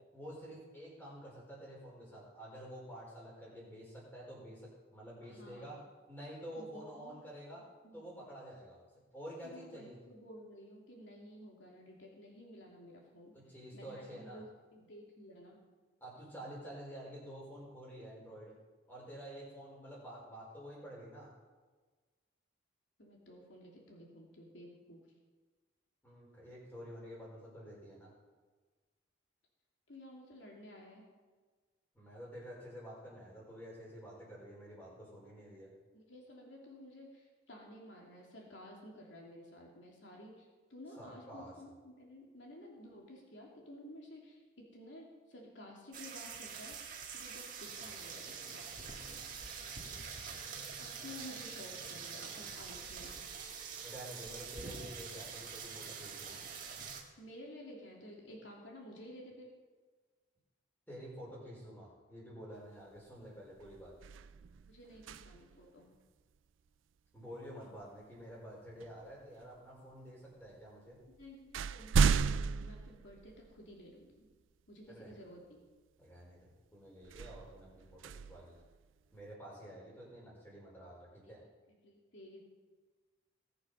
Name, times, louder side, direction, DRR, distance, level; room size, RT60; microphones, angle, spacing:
voice 1, 0.1-5.8 6.1-7.6 7.9-8.8 9.1-10.0 13.3-14.4 16.0-18.5 18.9-21.3 26.0-28.1 31.9-35.7 41.0-41.5 53.8-56.4 60.9-63.9 67.1-71.0 74.9-75.1 76.0-78.6 79.1-81.4, equal, 10° left, -5 dB, 5.0 m, -49 dB
voice 2, 5.2-5.7 6.6-7.2 7.8-8.2 9.4-13.3 13.7-14.4 14.7-15.6 23.0-25.0 29.9-31.1 35.9-46.8 47.1-49.2 50.8-53.2 57.2-59.5 64.7-65.9 71.2-74.3 74.7-75.6 81.2-81.4 81.7-82.4, left 1 dB, 75° left, -1 dB, 3.0 m, -53 dB
sound 1, 45.9-57.0, right 6 dB, 40° right, 1.9 m, -45 dB
sound 2, 63.0-63.2 63.6-65.7 67.8-68.0 68.8-69.6 70.4-70.5 70.9-73.8 74.3-74.4 77.0-79.2, right 5 dB, 85° right, 0.4 m, -35 dB
20.0 x 7.0 x 5.8 m, 1.4 s
head